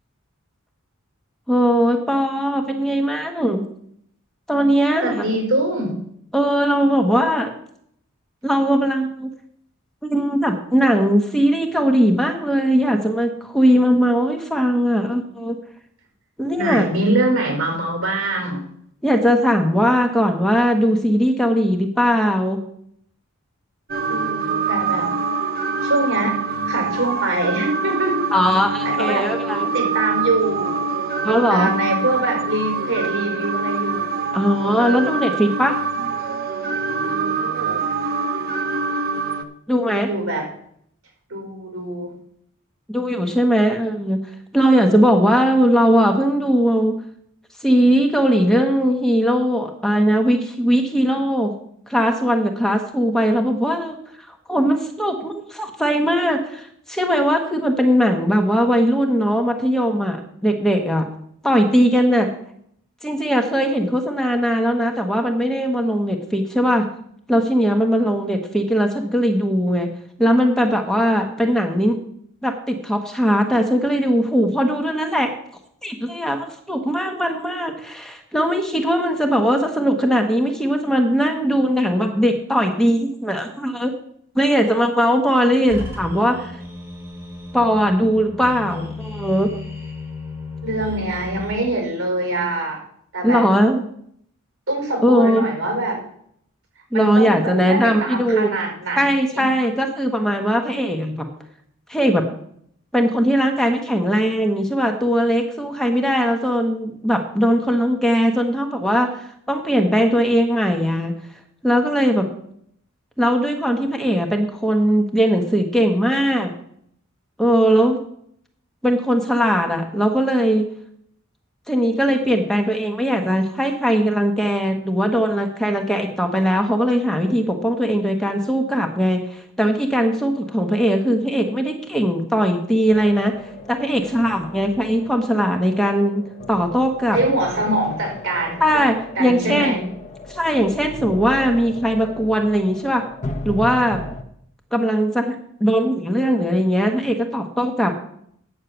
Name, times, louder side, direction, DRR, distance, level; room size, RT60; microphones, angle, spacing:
voice 1, 1.5-3.6 4.5-5.3 6.3-7.5 8.4-9.3 10.0-15.6 16.4-16.9 19.0-22.6 28.3-29.7 31.2-31.7 34.3-35.8 39.7-40.1 42.9-44.2 44.5-46.9 47.6-51.5 51.9-54.0 54.5-60.2 60.4-61.1 61.4-62.3 63.0-66.9 67.3-69.9 70.2-72.0 72.4-75.3 75.8-83.9 84.3-86.5 87.5-89.5 93.2-93.8 95.0-95.5 96.9-98.5 99.0-101.1 101.9-102.2 102.9-111.1 111.6-112.3 113.2-116.5 117.4-118.0 118.8-120.7 121.7-133.3 133.7-137.2 138.6-139.9 140.3-143.0 143.4-144.0 144.7-145.3 145.6-147.9, equal, 5° left, 2 dB, 1.1 m, -19 dB
voice 2, 5.0-6.0 16.5-18.6 24.1-25.1 25.8-28.3 28.8-29.3 29.7-30.9 31.5-34.3 37.0-37.8 39.9-40.5 41.3-42.2 90.6-92.8 93.1-93.5 94.7-96.0 96.9-99.0 99.3-99.5 137.1-138.9 139.2-139.9, right 2 dB, 65° right, 2 dB, 4.4 m, -24 dB
sound 1, 23.9-39.4, right 4 dB, 45° right, 1.0 m, -24 dB
sound 2, 85.7-91.5, left 2 dB, 15° right, 5.6 m, -35 dB
sound 3, 132.9-144.2, left 2 dB, 35° left, 0.8 m, -36 dB
9.4 x 6.4 x 7.9 m, 0.67 s
head